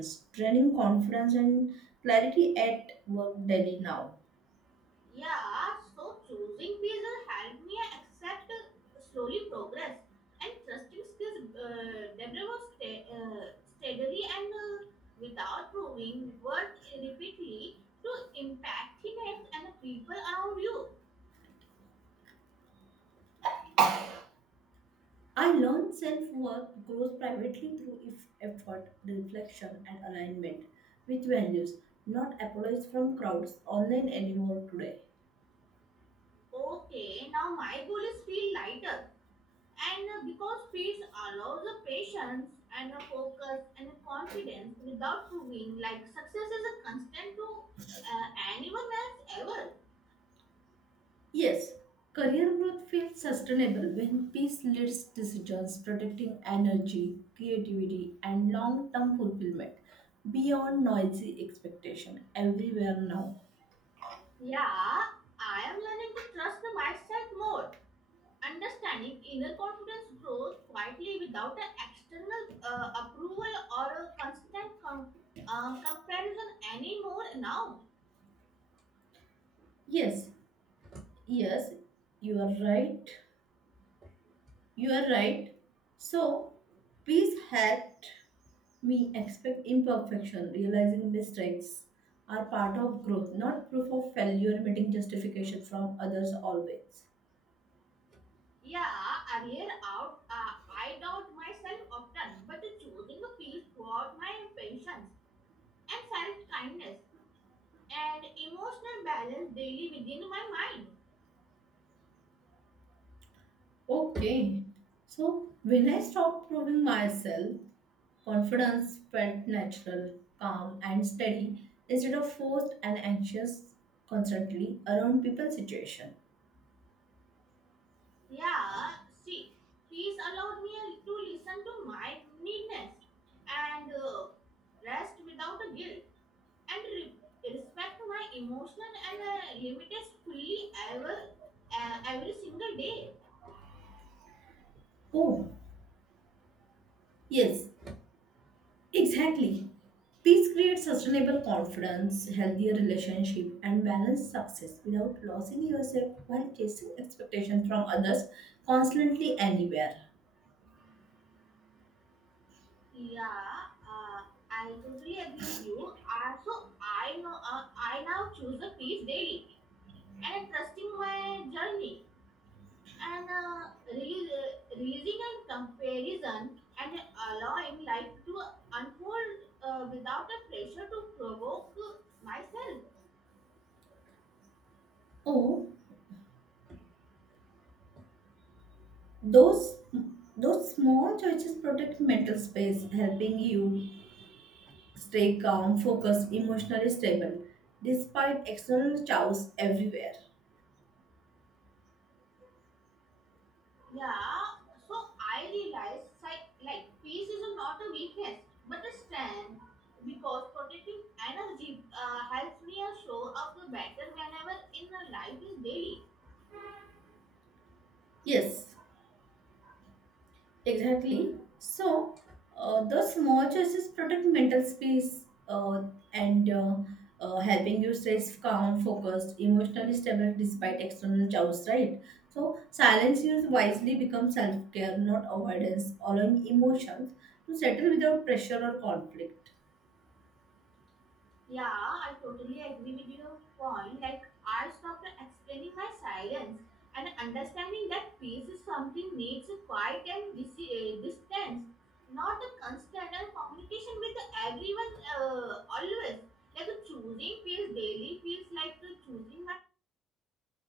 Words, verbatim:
training confidence and clarity at work daily now. Yeah, so choosing peace has helped me accept uh, slowly progress and trusting skills uh, develop sta- uh, steadily and uh, without proving worth repeatedly to impact teammates and the people around you. I learned self worth grows privately through if effort, reflection, and alignment with values, not apologies from crowds online anymore today. Okay, now my goal is feel lighter and uh, because peace allows a patience and a focus and a confidence without proving like success is a constant to uh, anyone else ever. Yes, career growth feels sustainable when peace leads decisions protecting energy, creativity, and long term fulfillment beyond noisy expectation everywhere now. Yeah, I am learning to trust the myself more. Understanding inner confidence grows quietly without an external uh, approval or a constant com- uh, comparison anymore now. Yes, yes, you are right. You are right. So, peace helped me expect imperfection, realizing mistakes are part of growth, not proof of failure, meeting justification from others always. Yeah, earlier out, uh, I doubt myself often, but choosing a peace brought my patience and self kindness and emotional balance daily within my mind. Okay. So, when I stopped proving myself, confidence felt natural, calm, and steady instead of forced and anxious constantly around people's situation. Yeah, see, peace allowed me to listen to my needness and uh, rest without a guilt and re- respect my emotional and uh, limits fully ever uh, every single day. Oh, yes, exactly. Peace creates sustainable confidence, healthier relationship, and balanced success without losing yourself while chasing expectations from others constantly anywhere. Yeah, uh, I totally agree with you. Uh, so I know uh, I now choose a peace daily and trusting my journey and uh, release, uh, releasing and comparison and allowing life to unfold uh, without a pressure to provoke uh, myself. Oh, those those small choices protect mental space, helping you stay calm, focused, emotionally stable, despite external chaos everywhere. Yeah, so I realized like, like peace is not a weakness but a strength because protecting energy uh, helps me uh, show up better whenever in a life is daily. Yes, exactly. So, uh, those small choices protect mental space uh, and uh, uh, helping you stay calm, focused, emotionally stable despite external chaos, right? So, silence used wisely becomes self care, not avoidance, allowing emotions to settle without pressure or conflict. Yeah, I totally agree with your point. Like, I stopped explaining my silence and understanding that peace is something needs a quiet and dis- uh, distance, not a constant and communication with everyone uh, always. Like, choosing peace daily feels like uh, choosing my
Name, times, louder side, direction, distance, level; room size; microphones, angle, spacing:
voice 1, 0.0-1.8 2.0-4.1 23.4-24.2 25.4-28.1 28.4-30.6 31.1-31.8 32.1-35.0 44.3-44.4 47.9-48.0 51.3-51.8 52.1-59.7 60.2-63.3 64.0-64.2 75.4-75.5 79.9-80.3 81.3-81.8 82.2-83.2 84.8-85.5 86.0-86.5 87.1-88.2 88.8-91.7 92.3-96.8 113.9-114.6 115.2-117.7 118.3-120.1 120.4-123.6 124.1-126.1 144.2-144.3 145.1-145.6 147.3-147.7 148.9-149.7 150.2-157.0 157.3-160.0 165.4-165.6 170.1-170.2 172.9-173.0 185.3-185.7 189.2-194.7 195.1-197.5 197.8-200.2 216.5-216.9 218.3-218.6 220.7-222.2 222.6-225.2 225.5-237.1 237.5-239.3, right 4 dB, 70° right, 0.6 m, -30 dB
voice 2, 5.1-8.7 9.1-10.0 10.4-13.5 13.8-14.8 15.2-17.7 18.0-20.9 36.5-39.0 39.8-47.6 48.0-49.7 64.4-67.7 68.4-75.0 75.5-77.7 98.6-105.0 105.9-106.9 107.9-110.8 114.1-114.2 128.3-129.0 129.3-129.4 129.9-132.9 133.5-134.3 134.8-136.0 136.7-137.1 137.4-141.3 141.7-143.1 162.9-164.2 164.5-169.4 170.2-172.0 173.0-176.5 176.8-182.0 182.2-182.8 203.9-204.6 204.9-208.4 208.6-209.6 210.0-216.0 219.6-219.7 241.5-246.5 246.9-251.6 252.1-256.2 256.5-259.5, right 3 dB, 45° right, 1.2 m, -39 dB
3.7 x 2.2 x 2.9 m
hypercardioid pair, 65°, 0 cm